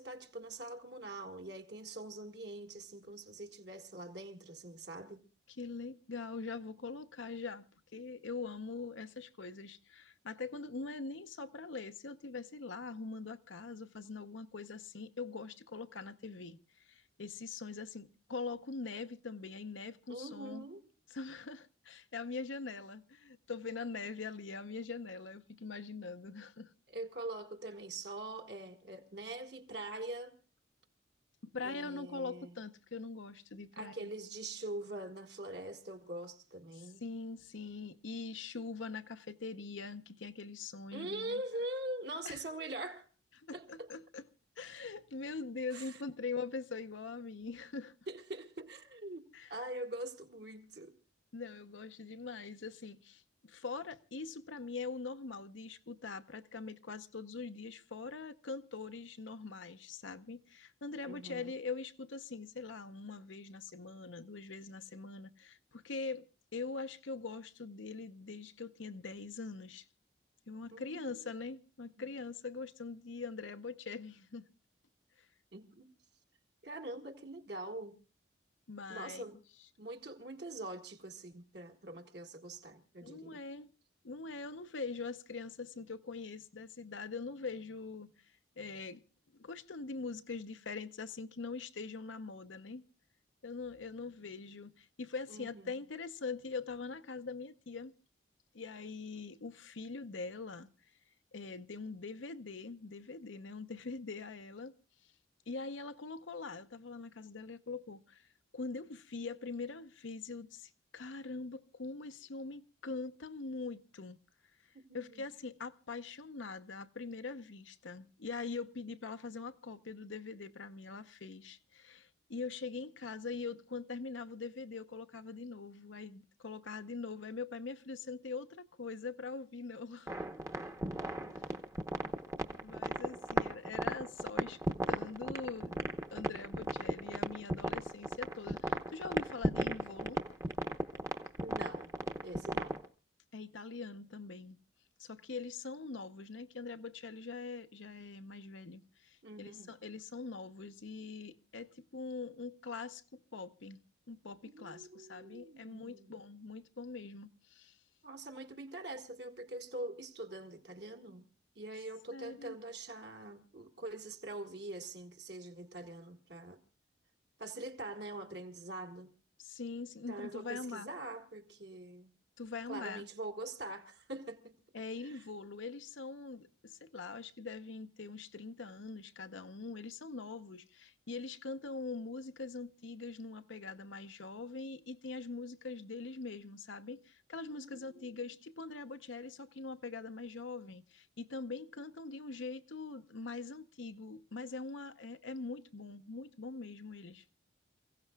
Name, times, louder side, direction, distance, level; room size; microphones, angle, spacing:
voice 1, 0.0-5.3 20.1-20.8 26.9-30.4 31.6-32.5 33.8-37.0 40.9-43.1 43.5-43.9 45.7-46.0 48.1-51.0 61.0-61.5 70.7-71.2 72.0-72.1 75.5-75.9 76.6-78.0 78.9-79.4 79.8-83.4 95.3-95.8 114.7-115.2 141.4-141.9 142.2-142.8 149.2-149.8 154.4-156.1 158.0-161.3 161.6-166.6 167.4-169.1 170.1-172.1 172.7-174.6 187.5-188.3, right 2 dB, 60° right, 1.8 m, -44 dB
voice 2, 5.6-7.7 7.9-16.6 16.8-20.7 21.1-26.7 31.5-34.1 36.7-41.4 42.2-42.4 43.4-44.2 44.6-47.9 49.3-49.5 51.3-66.3 66.5-69.9 70.5-74.5 75.2-75.3 78.7-79.3 83.0-83.7 84.0-88.1 88.6-89.0 89.3-92.8 93.4-97.9 98.5-100.7 101.3-104.7 105.5-108.3 108.5-114.2 114.9-130.1 131.3-131.6 132.6-135.7 136.1-140.2 143.3-144.6 145.0-153.8 154.1-157.8 162.1-162.6 169.4-170.9 172.4-173.1 174.7-197.2, left 4 dB, 80° left, 0.7 m, -43 dB
sound 1, 130.1-142.9, right 1 dB, 15° right, 0.9 m, -35 dB
28.5 x 16.0 x 2.3 m
head